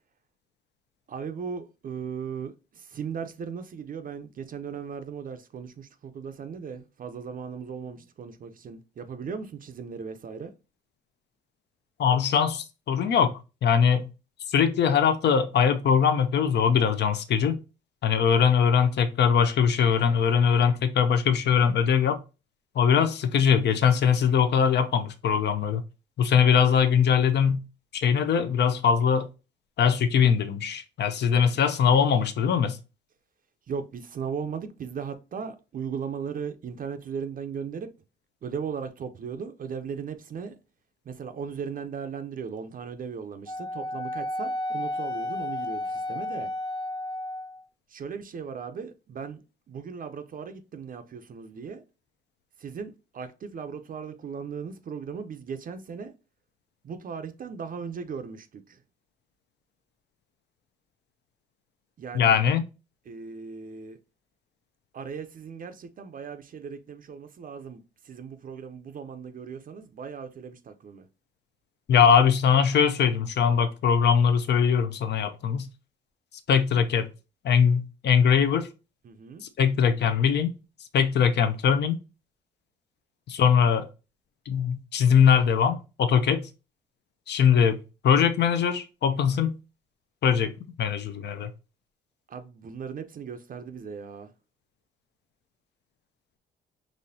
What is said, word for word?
Abi bu e, sim dersleri nasıl gidiyor? Ben geçen dönem verdim o dersi. Konuşmuştuk okulda seninle de. Fazla zamanımız olmamıştı konuşmak için. Yapabiliyor musun çizimleri vesaire? Abi şu an sorun yok. Yani sürekli her hafta ayrı program yapıyoruz da o biraz can sıkıcı. Hani öğren öğren tekrar başka bir şey öğren, öğren öğren tekrar başka bir şey öğren, ödev yap. O biraz sıkıcı. Geçen sene sizde o kadar yapmamış programları. Bu sene biraz daha güncelledim. Şeyine de biraz fazla ders yükü bindirmiş. Yani sizde mesela sınav olmamıştı değil mi mesela? Yok, biz sınav olmadık. Biz de hatta uygulamaları internet üzerinden gönderip ödev olarak topluyordu. Ödevlerin hepsine mesela on üzerinden değerlendiriyordu. On tane ödev yollamıştı. Toplamı kaçsa o notu alıyordun, onu giriyordu sisteme de. Şöyle bir şey var abi. Ben bugün laboratuvara gittim ne yapıyorsunuz diye. Sizin aktif laboratuvarda kullandığınız programı biz geçen sene bu tarihten daha önce görmüştük. Yani Yani eee, araya sizin gerçekten bayağı bir şeyler eklemiş olması lazım. Sizin bu programı bu zamanda görüyorsanız bayağı ötelemiş takvimi. ya abi sana şöyle söyleyeyim. Şu an bak programları söylüyorum sana yaptığımız. SpectraCAD Eng- Engraver, Hı hı. SpectraCam Milling, SpectraCam Turning, sonra çizimler devam, AutoCAD. Şimdi Project Manager, OpenSim Project Manager nerede? Abi bunların hepsini gösterdi bize ya.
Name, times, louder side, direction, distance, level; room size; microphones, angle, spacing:
voice 1, 1.1-10.5 33.7-37.9 38.4-40.5 41.1-46.5 47.9-49.4 49.7-51.8 52.6-56.1 56.8-58.8 62.0-62.4 63.1-64.0 64.9-71.1 79.0-79.4 92.3-94.3, right 6 dB, 45° right, 0.5 m, -37 dB
voice 2, 12.0-14.1 14.5-17.6 18.0-22.2 22.8-25.8 26.2-27.6 27.9-29.3 29.8-32.8 62.1-62.6 71.9-75.7 76.5-77.1 77.4-78.7 79.6-80.5 80.9-82.0 83.3-83.9 84.5-86.5 87.3-89.5 90.2-90.5 90.8-91.5, left 7 dB, 60° left, 0.6 m, -21 dB
Wind instrument woodwind instrument, 43.5-47.6, left 1 dB, 20° left, 0.6 m, -32 dB
4.1 x 3.1 x 2.6 m
cardioid pair, 90°, 20 cm